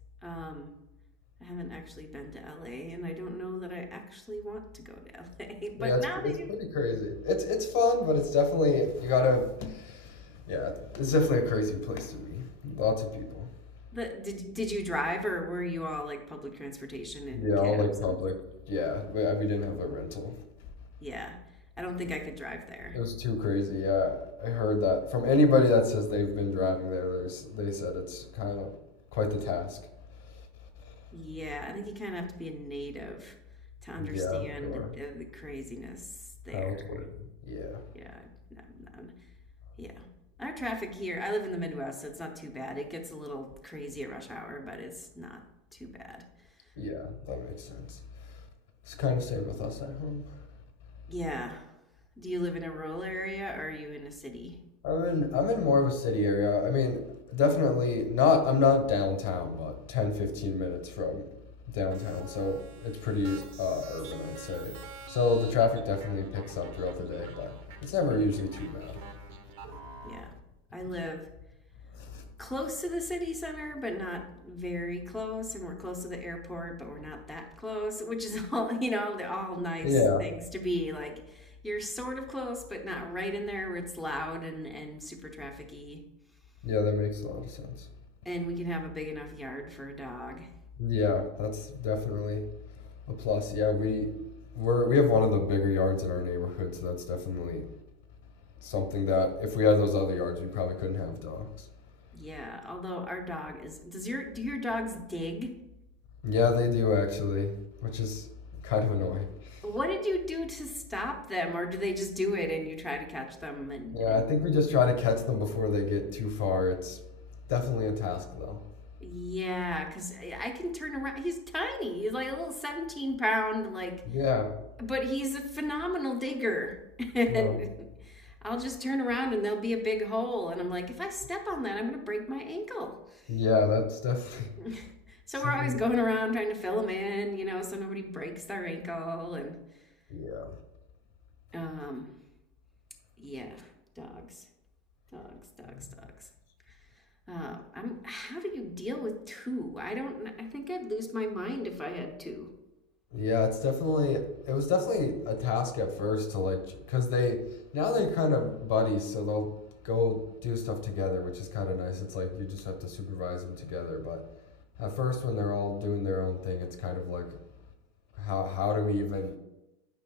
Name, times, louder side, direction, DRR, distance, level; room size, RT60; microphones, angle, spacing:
voice 1, 0.2-0.7 1.4-6.4 13.9-18.2 21.0-21.4 21.8-23.0 31.1-33.3 33.8-36.1 36.5-36.8 37.9-39.1 39.8-40.1 40.4-45.4 45.7-46.2 51.1-51.7 52.2-54.6 70.0-70.3 70.7-71.2 72.4-79.9 80.2-86.0 88.2-90.5 102.1-105.5 109.6-114.2 119.0-124.0 124.8-127.7 128.0-133.3 134.6-139.6 141.5-142.1 143.2-143.7 144.0-144.4 145.1-146.1 147.3-152.5, left 1 dB, 5° left, 1 dB, 0.8 m, -35 dB
voice 2, 5.8-13.5 17.3-18.4 18.7-20.4 22.9-28.7 29.1-29.8 30.3-30.4 30.8-30.9 34.0-34.9 36.5-37.8 46.8-48.0 48.9-50.2 54.8-57.0 57.3-61.3 61.7-64.7 65.1-67.5 67.8-69.0 71.9-72.2 79.8-80.3 86.6-87.9 90.8-92.5 93.1-94.1 94.5-97.7 98.6-101.7 106.2-107.5 107.8-108.3 108.5-109.7 113.9-117.0 117.5-118.6 124.0-124.5 127.3-127.5 133.3-134.5 135.4-135.7 140.1-140.6 145.7-145.9 153.1-157.4 157.7-159.5 159.8-164.2 164.8-167.4 168.2-169.4, left 4 dB, 75° left, 6 dB, 1.2 m, -28 dB
sound 1, 61.9-70.2, right 5 dB, 70° right, 0.9 m, -48 dB
9.5 x 5.2 x 2.3 m, 0.94 s
supercardioid pair, 150°, 0 cm